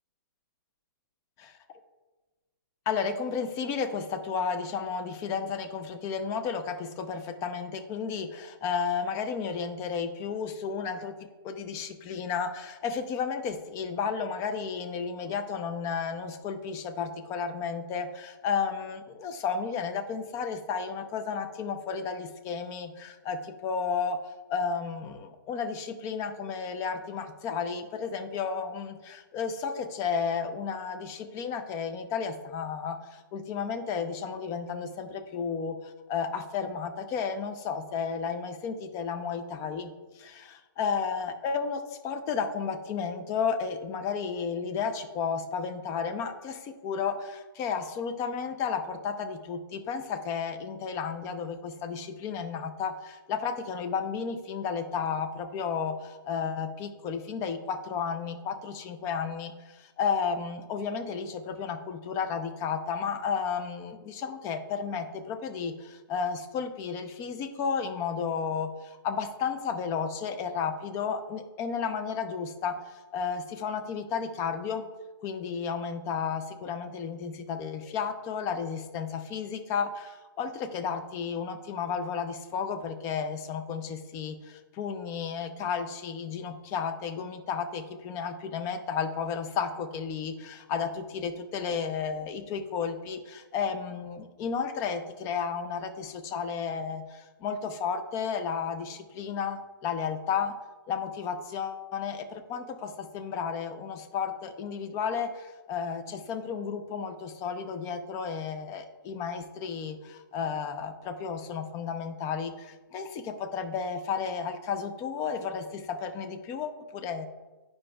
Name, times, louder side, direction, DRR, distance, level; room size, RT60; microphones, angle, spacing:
voice 1, 2.9-11.1 11.4-74.8 75.2-100.5 100.9-117.3, left 6 dB, 25° left, 9 dB, 0.5 m, -33 dB
9.6 x 5.3 x 2.3 m, 1.2 s
hypercardioid pair, 130°, 12 cm